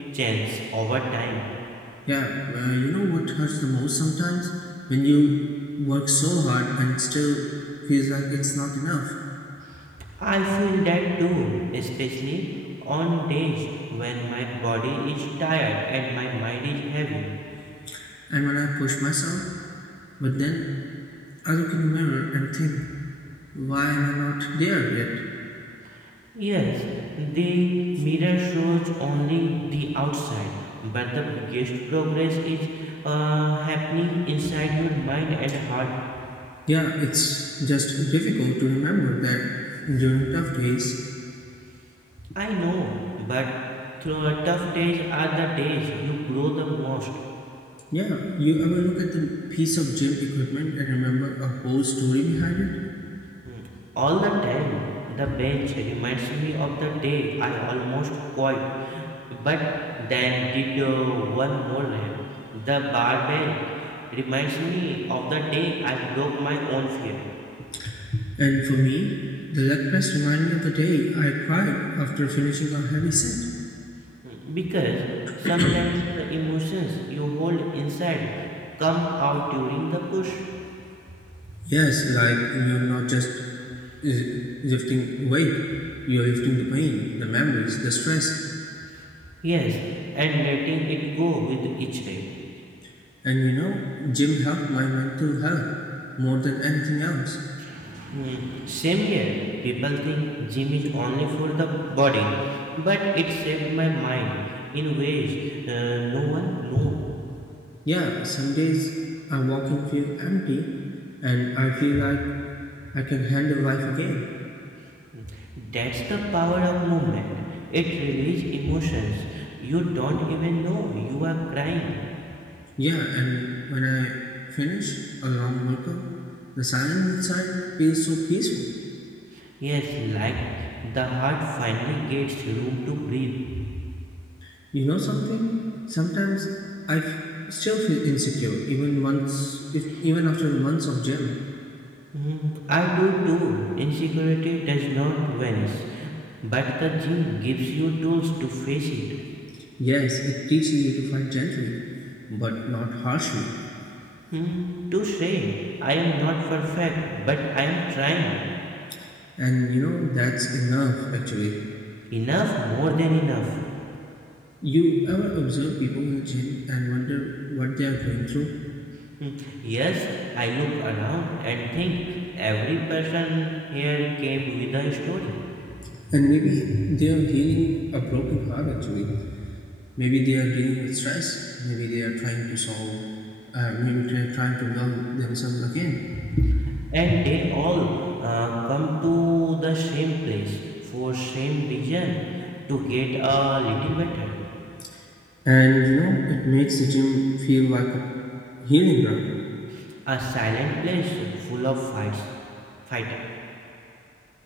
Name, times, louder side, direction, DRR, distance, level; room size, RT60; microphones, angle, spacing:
voice 1, 0.1-1.4 10.2-12.5 12.8-17.3 26.3-26.8 27.2-35.9 42.4-43.5 44.0-47.1 53.4-53.6 54.0-54.8 55.1-62.1 62.5-67.2 74.2-75.0 75.4-78.5 78.8-80.4 89.4-92.2 97.6-107.0 115.1-122.0 129.4-133.3 142.1-146.1 146.4-149.0 154.3-154.7 154.9-155.5 155.8-158.4 162.1-163.5 169.2-175.4 186.9-190.6 190.9-194.3 199.7-202.3 202.9-203.1, right 1 dB, 45° right, 0 dB, 1.7 m, -25 dB
voice 2, 2.1-4.5 4.9-5.3 5.8-7.4 7.9-9.1 17.8-19.5 20.2-20.6 21.4-22.8 23.5-25.1 36.7-39.4 39.8-40.9 47.9-52.7 67.7-69.1 69.5-73.4 75.4-75.8 81.7-83.3 84.0-84.3 84.6-85.5 86.1-88.3 93.2-95.6 96.2-97.4 106.7-106.9 107.8-108.9 109.3-110.7 111.2-112.2 112.9-114.2 122.8-124.1 124.5-126.0 126.6-128.7 134.4-135.5 135.9-136.5 136.9-137.2 137.5-141.3 149.8-151.8 152.3-153.5 159.4-161.5 164.6-168.5 175.8-179.2 180.0-183.0 183.5-186.6 187.0-187.2 195.4-198.0 198.6-199.3, equal, 25° left, 0 dB, 1.3 m, -23 dB
17.5 x 14.0 x 5.0 m, 2.7 s
head